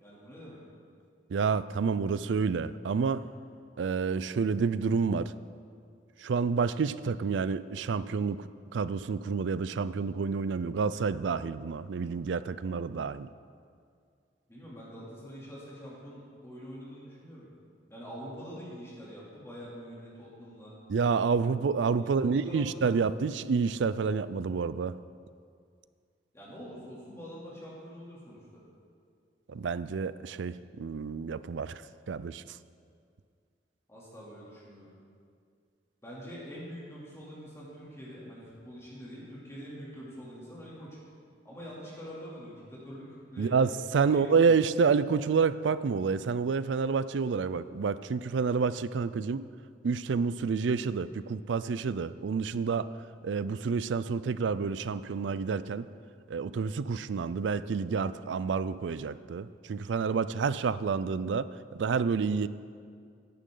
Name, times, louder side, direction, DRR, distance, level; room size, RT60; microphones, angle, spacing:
voice 1, 0.0-0.6 3.1-3.2 14.5-17.4 17.9-20.7 22.0-22.8 26.3-28.6 33.9-34.9 36.0-41.0 41.4-43.6 44.1-44.4, equal, 15° left, -7 dB, 2.9 m, -45 dB
voice 2, 1.3-3.2 3.8-5.3 6.2-13.3 20.9-25.0 29.5-31.8 32.1-32.6 43.4-49.5 49.8-52.9 53.2-55.9 56.3-62.5, right 5 dB, 80° right, 15 dB, 0.4 m, -29 dB
15.5 x 11.5 x 3.9 m, 2.2 s
head